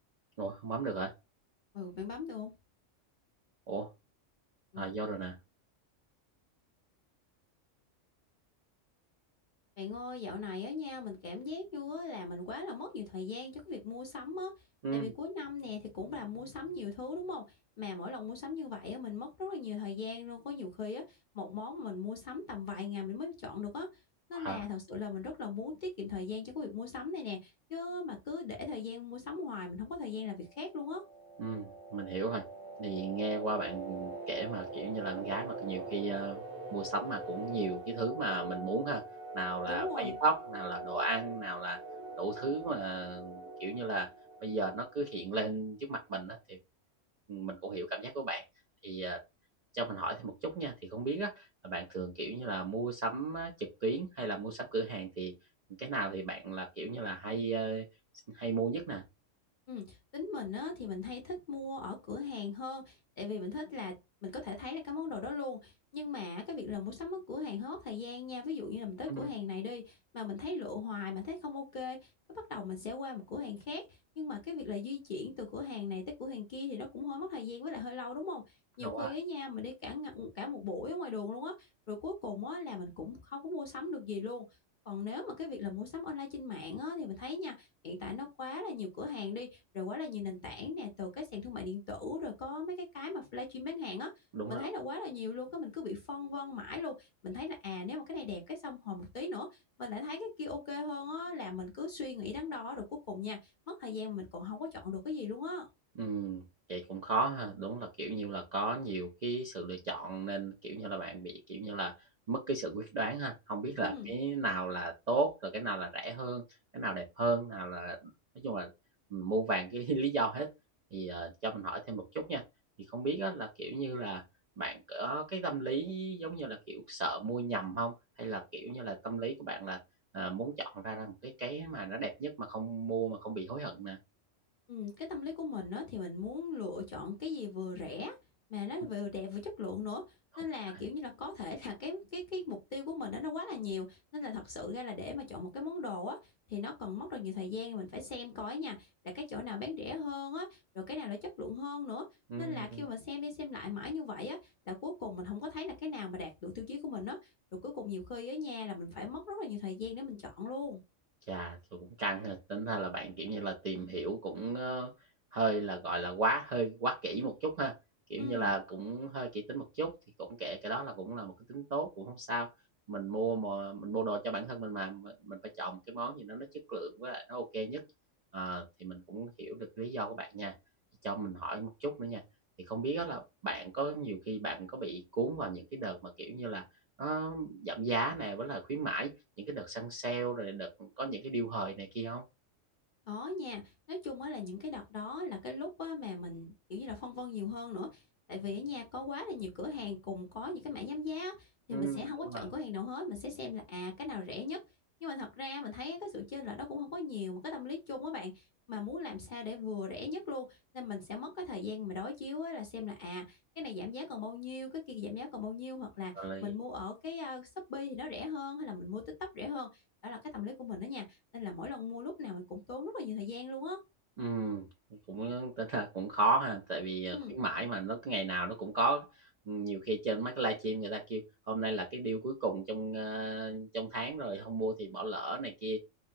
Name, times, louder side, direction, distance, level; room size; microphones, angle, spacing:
voice 1, 0.4-1.1 3.7-3.9 4.8-5.4 14.8-15.1 24.3-24.6 31.4-32.4 32.8-36.4 36.7-39.0 39.3-41.8 42.2-44.1 44.4-46.6 47.3-48.4 48.8-49.2 49.7-55.3 55.8-57.9 58.3-59.0 69.1-69.3 78.8-79.1 94.3-94.7 106.0-106.4 106.7-116.4 116.7-118.7 119.1-120.5 120.9-122.4 122.8-124.2 124.6-129.8 130.1-134.0 152.3-152.9 161.3-164.9 165.3-167.7 168.1-169.9 170.2-172.5 172.9-177.8 178.3-180.5 181.0-182.2 182.7-186.6 187.0-189.1 189.4-192.2 201.7-202.5 216.2-216.5 224.2-224.7 225.1-235.8, right 3 dB, 60° right, 0.4 m, -35 dB
voice 2, 1.7-2.5 4.7-4.9 9.8-14.5 14.9-17.5 17.8-23.9 24.3-31.0 39.7-40.2 59.7-64.0 64.2-84.4 84.9-94.1 94.5-105.7 113.8-114.1 134.7-138.2 138.5-140.0 140.4-148.9 149.1-152.1 152.4-157.3 157.6-160.8 168.2-168.5 193.1-198.0 198.3-204.6 205.0-223.8 227.1-227.3, left 4 dB, 55° left, 0.6 m, -39 dB
sound 1, 30.7-45.3, right 3 dB, 90° right, 1.1 m, -43 dB
2.8 x 2.7 x 2.4 m
omnidirectional pair, 1.3 m